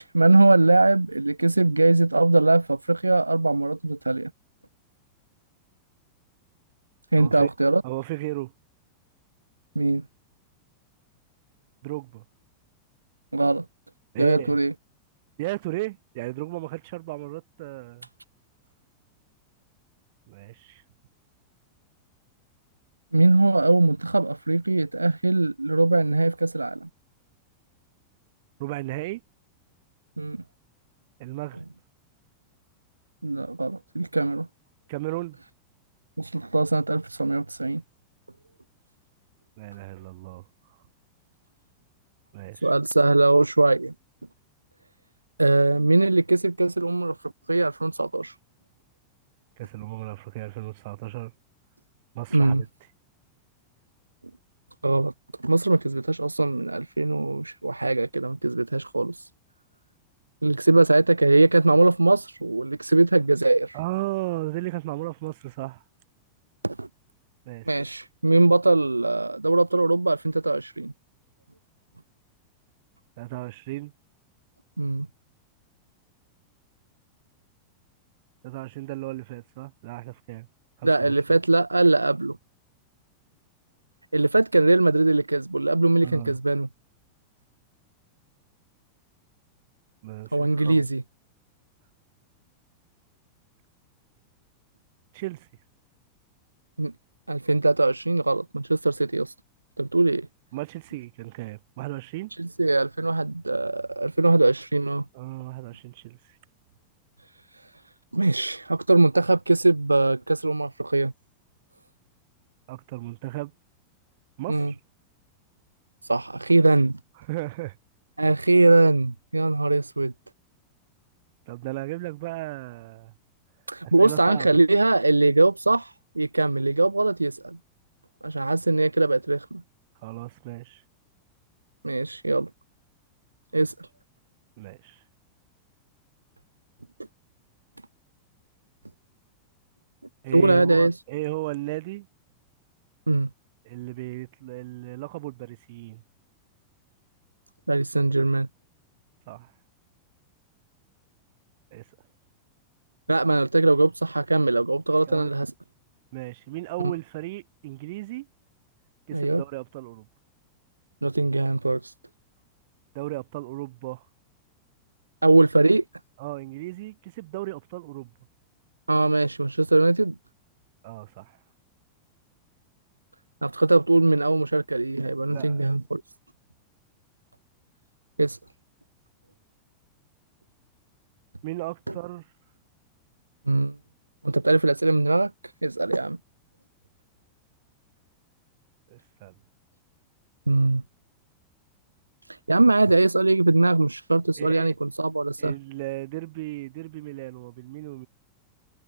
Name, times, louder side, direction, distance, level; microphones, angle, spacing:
voice 1, 0.0-4.3 7.1-7.8 9.8-10.0 13.3-13.7 14.2-14.7 23.1-26.9 30.2-30.4 33.2-34.5 36.2-37.8 42.6-43.9 45.4-47.2 47.5-48.4 52.3-52.6 54.8-55.1 55.4-59.3 60.4-63.8 66.6-66.9 67.7-70.9 74.8-75.1 80.8-82.4 84.1-86.7 90.3-91.0 96.8-96.9 97.3-99.3 99.8-100.3 102.4-105.0 108.1-111.1 114.5-114.7 116.0-117.0 118.2-120.1 123.7-127.6 128.2-129.6 131.8-132.5 133.5-133.9 140.3-140.9 143.1-143.3 147.7-148.5 153.1-155.5 159.1-159.4 161.0-161.9 165.2-165.8 168.9-170.1 173.4-176.0 178.2-178.4 183.5-183.8 184.2-185.3 185.6-186.2 190.5-190.8 192.3-195.5, right 2 dB, 85° right, 0.5 m, -21 dB
voice 2, 7.2-7.5 7.8-8.5 11.8-12.2 14.1-14.5 15.4-18.1 20.3-20.8 28.6-29.2 31.2-31.6 34.9-35.4 39.6-40.4 42.3-42.7 49.6-51.3 52.1-52.7 63.7-65.8 67.5-67.7 73.2-73.9 78.4-80.5 80.8-81.1 86.0-86.4 90.0-90.9 95.1-95.5 100.5-102.3 105.1-106.4 112.7-113.5 114.4-114.8 117.3-117.8 121.5-123.1 123.8-124.5 130.0-130.8 134.6-135.0 140.2-142.1 143.7-146.0 149.3-149.5 151.7-151.8 155.1-155.3 156.1-158.3 159.1-160.1 162.9-164.1 166.2-168.1 170.8-171.4 175.3-175.8 181.4-182.3 188.9-189.3 194.4-194.7 195.4-198.1, right 19 dB, 50° right, 5.3 m, -35 dB
figure-of-eight pair, 90°, 0 cm